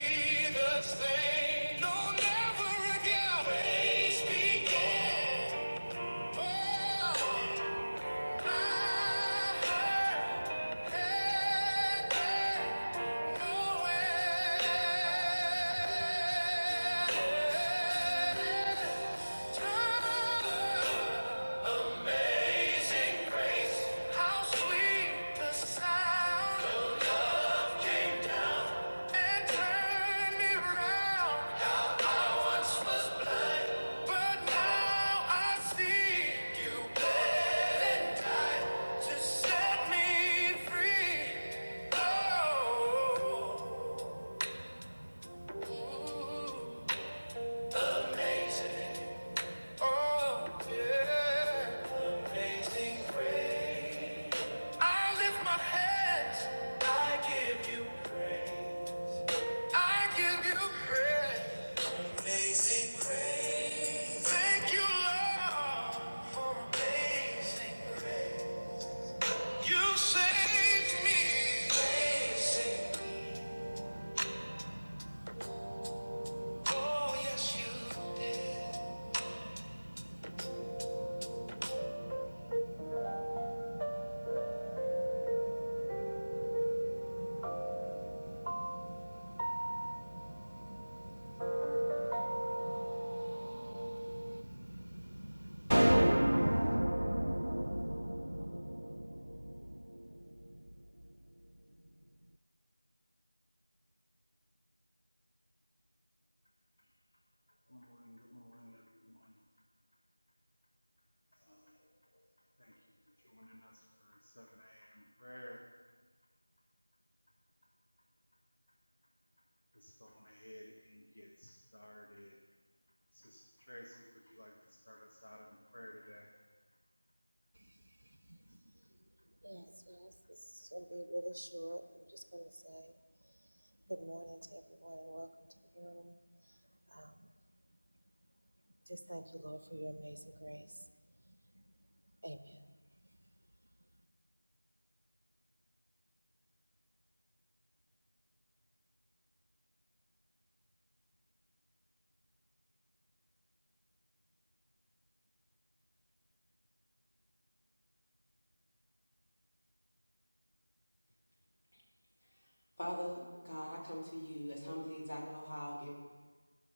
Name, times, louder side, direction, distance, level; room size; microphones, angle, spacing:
voice 1, 0.0-96.8 129.4-130.1 130.6-131.8 132.1-132.9 133.9-135.3 135.8-136.1 136.9-137.3 138.9-140.7 142.2-142.4, right 1 dB, 65° right, 0.7 m, -34 dB
sound 1, 95.7-100.1, equal, 85° right, 0.3 m, -30 dB
voice 2, 107.7-109.4 111.3-115.6 119.7-122.4 123.1-126.4, equal, 65° left, 1.1 m, -56 dB
voice 3, 162.8-165.9, equal, 35° left, 2.4 m, -42 dB
12.5 x 6.0 x 5.7 m
figure-of-eight pair, 175°, 0 cm